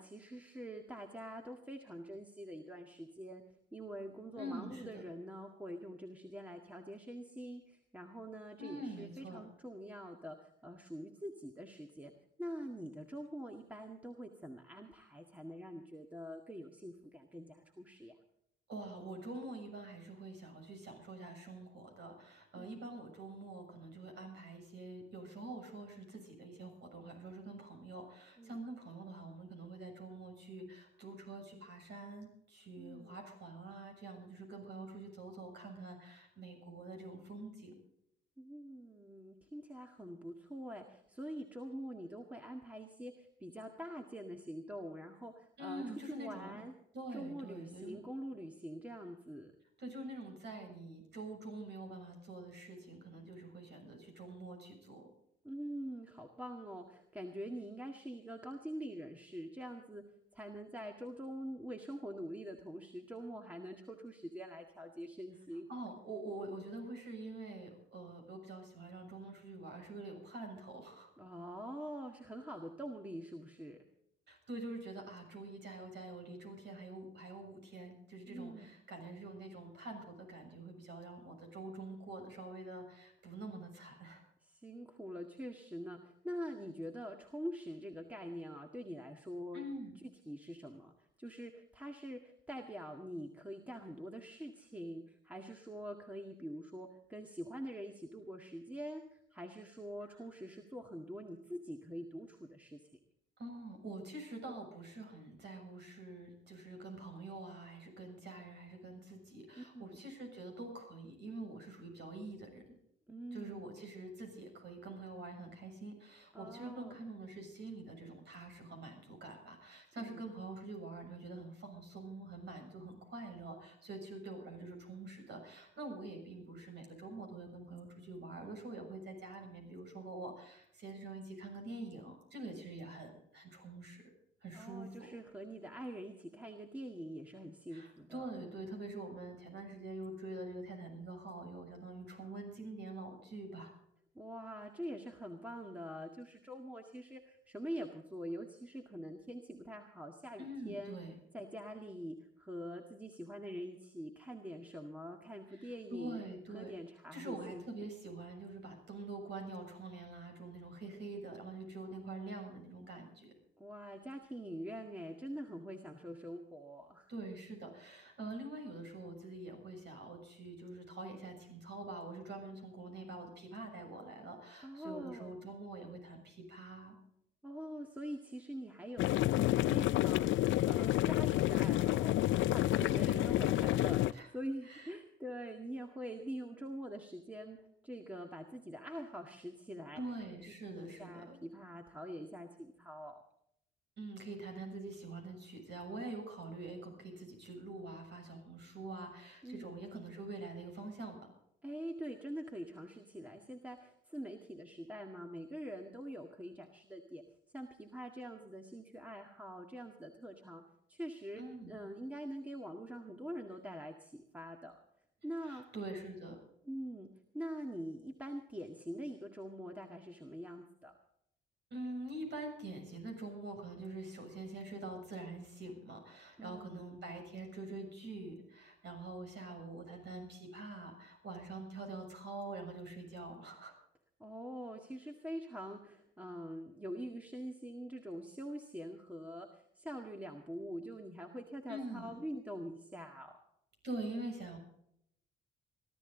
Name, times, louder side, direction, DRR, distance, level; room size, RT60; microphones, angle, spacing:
voice 1, 0.0-3.4 3.7-12.1 12.4-18.2 22.5-22.8 28.4-28.6 32.8-33.3 38.4-46.7 47.1-49.5 55.4-60.0 60.3-65.7 71.2-73.8 78.3-78.8 84.4-89.6 90.0-102.8 109.6-110.0 113.1-113.7 116.3-117.0 120.0-120.2 134.5-138.3 144.1-151.0 151.3-157.6 163.6-167.1 174.6-175.4 177.4-190.0 190.7-193.2 199.4-199.7 201.6-207.2 207.5-210.6 210.9-214.8 215.2-215.6 216.7-217.1 217.3-220.9 226.4-227.0 234.2-243.3, equal, 5° right, 3 dB, 1.9 m, -45 dB
voice 2, 4.3-5.0 8.6-9.4 18.7-37.7 45.6-46.6 46.9-48.0 49.8-55.1 65.7-71.1 74.3-84.2 89.5-89.9 103.4-112.7 113.3-134.1 134.4-135.1 137.7-143.7 150.4-151.1 155.5-156.7 157.1-163.3 167.1-176.9 182.7-183.3 184.1-184.3 184.7-184.9 189.9-191.4 194.0-201.2 211.4-211.7 215.4-216.4 221.7-233.8 241.7-242.1 243.8-244.6, right 2 dB, 60° right, 3 dB, 6.8 m, -46 dB
sound 1, 179.0-184.1, left 15 dB, 75° left, 0.5 m, -29 dB
21.5 x 13.5 x 3.9 m, 0.73 s
cardioid pair, 90°, 20 cm